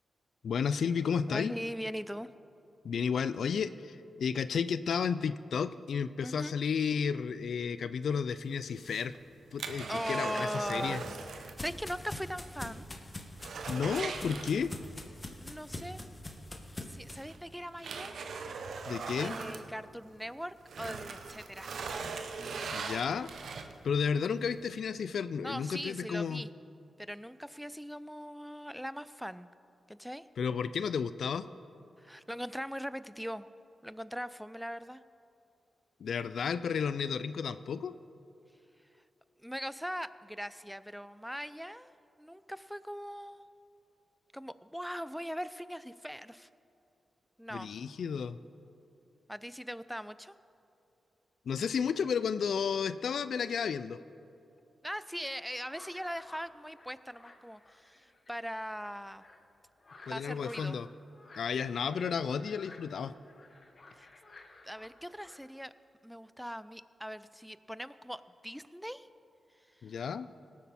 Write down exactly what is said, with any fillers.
Buenas Silvi, ¿cómo estáis? Oli, bien, ¿y tú? Bien igual. Oye, eh, ¿cachai que estaba en TikTok y me empezó a Ujú. salir eh, capítulos de Phineas y Ferb? Put- eh, que, que era buena esa Oh, serie. ¿sabes que nunca fui tan fan? ¿No? ¿Por qué? No sé. si- ¿Sabéis de qué era más bien? ¿De qué? ¿De Cartoon Network o de etcétera? ¿Ya? Pero de verdad nunca viste Phineas y Ferb. Nu- No, Nunca sí, tuviste sí lo vi. como... Pero nunca fui así como la más fan. ¿Cachai? ¿Pero por qué no te gustaba? Lo encontraba muy repetitivo. Lo encontraba fome, la verdad. ¿De verdad el perro y el ornitorrinco tampoco? Me causaba gracia, pero más allá, nunca fue como. Como, wow, voy a ver Phineas y Ferb. No. Brígido. ¿A ti sí te gustaba mucho? No sé si mucho, pero cuando estaba me la quedaba viendo. Ah, sí, eh, eh, a veces yo la dejaba muy puesta nomás como para Para tener hacer algo de ruido. fondo. Ah, ya, no, pero era Gotti y yo la disfrutaba. A ver, ¿qué otra serie me gustaba a mí? A ver, si ponemos como Disney, ¿Ya?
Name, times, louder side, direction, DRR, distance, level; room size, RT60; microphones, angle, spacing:
voice 1, 0.4-1.5 2.8-9.1 9.5-11.0 13.7-14.7 18.9-19.4 22.7-23.3 23.8-26.4 30.4-31.5 36.0-38.0 47.5-48.4 51.5-54.0 60.1-60.9 61.3-63.1 69.8-70.3, left 6 dB, 75° left, 14 dB, 0.3 m, -32 dB
voice 2, 1.3-2.3 6.2-6.5 9.9-11.0 11.3-12.9 15.4-16.0 16.7-18.2 19.2-21.8 25.4-26.5 27.0-29.5 29.9-30.3 32.0-33.5 33.8-35.0 39.4-41.9 42.2-43.5 44.3-46.5 47.4-47.7 49.3-50.4 54.8-59.2 60.1-60.8 64.0-64.1 64.6-65.7 66.0-69.1 69.8-70.0, equal, ahead, 15 dB, 0.4 m, -40 dB
object pushed on table, 8.7-11.7 11.9-12.0 12.5-12.6 13.0-15.0 16.4-16.5 17.2-20.3 20.6-23.9 24.5-24.6, right 4 dB, 75° right, 0.8 m, -40 dB
sound 1, 10.6-17.2, left 1 dB, 30° left, 1.4 m, -44 dB
sound 2, 55.7-65.4, left 2 dB, 50° left, 1.4 m, -57 dB
18.0 x 8.5 x 4.2 m, 2.6 s
supercardioid pair, 40°, 0 cm